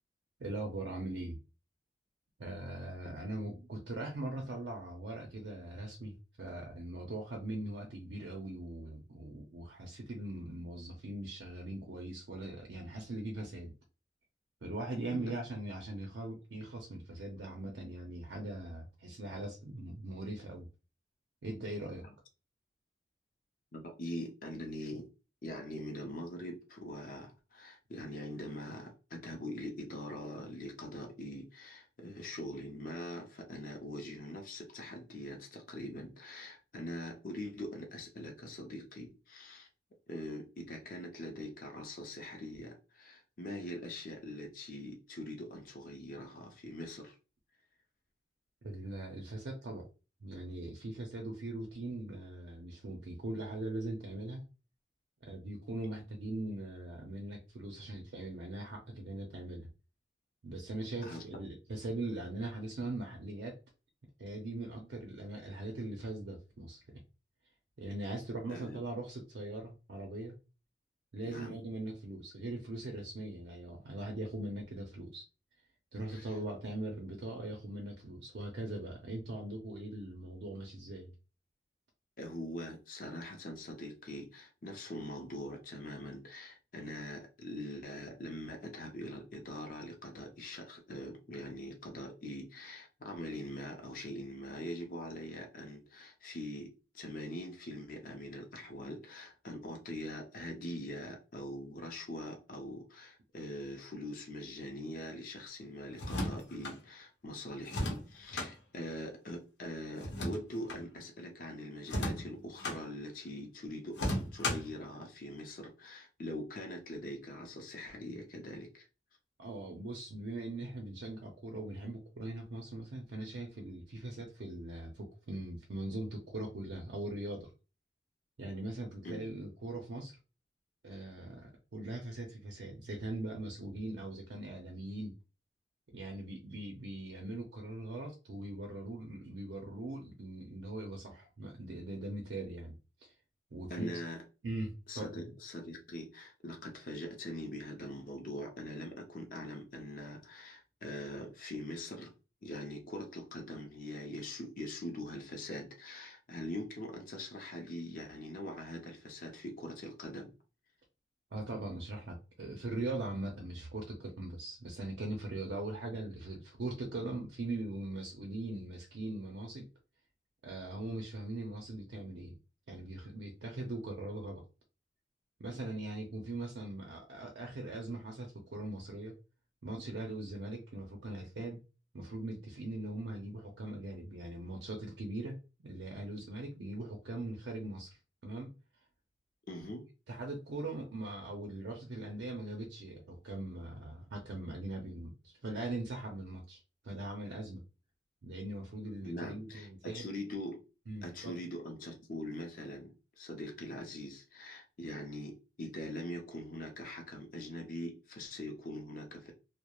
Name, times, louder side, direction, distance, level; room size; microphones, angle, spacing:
voice 1, 0.4-1.4 2.4-13.7 14.6-20.7 21.4-22.0 48.6-49.9 50.2-54.4 55.2-59.7 60.4-63.6 64.2-66.8 67.8-70.4 71.1-75.2 75.9-81.1 119.4-127.5 128.4-130.2 130.8-135.1 135.9-143.1 143.5-143.9 144.4-145.2 161.3-169.7 170.4-172.3 172.7-174.4 175.4-179.2 179.6-181.6 181.9-188.5 190.1-197.6 198.2-200.1 200.9-201.4, right 2 dB, 75° right, 0.5 m, -41 dB
voice 2, 23.7-25.1 25.4-39.7 40.1-47.2 61.0-61.2 68.5-68.8 71.2-71.6 76.1-76.4 82.2-118.9 129.0-129.3 143.7-144.2 144.9-152.1 152.4-160.3 189.5-189.9 199.0-200.6 201.0-209.3, left 1 dB, 50° left, 0.5 m, -43 dB
sound 1, 105.9-106.8 107.7-108.5 110.0-110.8 111.8-112.8 113.9-114.8, left 1 dB, 85° left, 0.7 m, -35 dB
2.3 x 2.0 x 2.9 m
head